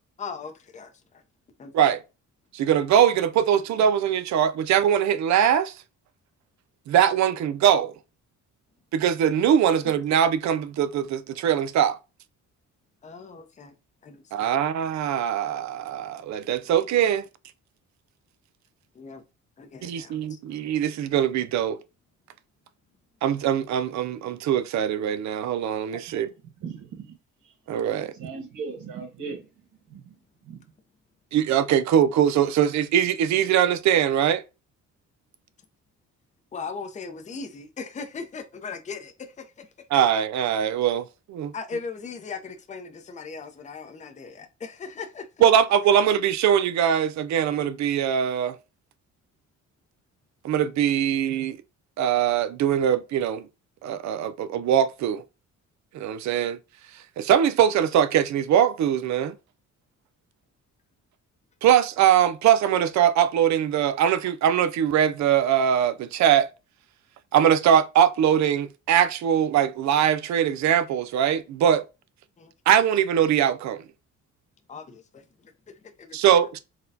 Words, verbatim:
Oh, okay, gotcha. Okay. Right. So you're gonna go. You're gonna put those two levels on your chart. Whichever one to hit last, that one can go, because the new one is gonna now become the the, the, the trailing stop. Oh, okay. Ah, let that soak in. Yep. Okay. This is gonna be dope. I'm I'm I'm I'm I'm too excited right now. Hold on, let me see. All right. Sounds good. Sounds good. You, okay, cool, cool. So so it's easy. It's easy to understand, right? Well, I won't say it was easy, but I get it. All right, all right. Well, I, if it was easy, I could explain it to somebody else, but I don't, I'm not there yet. well, I'm well. I'm going to be showing you guys again. I'm going to be uh, I'm going to be uh doing a you know a, a, a walkthrough. You know what I'm saying? And some of these folks got to start catching these walkthroughs, man. Plus, um, plus I'm going to start uploading the. I don't know if you. I don't know if you read the uh the chat. I'm going to start uploading actual like live trade examples, right? But I won't even know the outcome. Obviously. so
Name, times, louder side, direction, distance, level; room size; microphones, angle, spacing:
voice 1, 0.2-0.9 1.6-1.7 13.0-13.7 14.0-14.5 16.6-16.7 18.9-19.2 19.6-20.4 25.9-26.0 36.5-39.7 41.5-45.3 72.4-72.5 74.7-76.5, left 5 dB, 25° left, 0.6 m, -38 dB
voice 2, 2.5-5.8 6.9-7.9 8.9-12.0 14.3-17.3 19.8-21.8 23.2-26.3 27.7-28.1 31.3-34.4 39.9-41.5 45.4-48.6 50.4-51.6 52.0-53.5 53.8-55.2 55.9-56.6 56.9-59.4 61.6-66.5 67.3-71.8 72.7-73.8 76.1-76.6, right 9 dB, 65° right, 0.5 m, -22 dB
voice 3, 26.6-27.1 27.4-27.5 28.1-29.5 29.9-30.1 30.4-30.6, right 5 dB, 85° right, 1.3 m, -38 dB
4.0 x 2.2 x 2.7 m
cardioid pair, 90°, 30 cm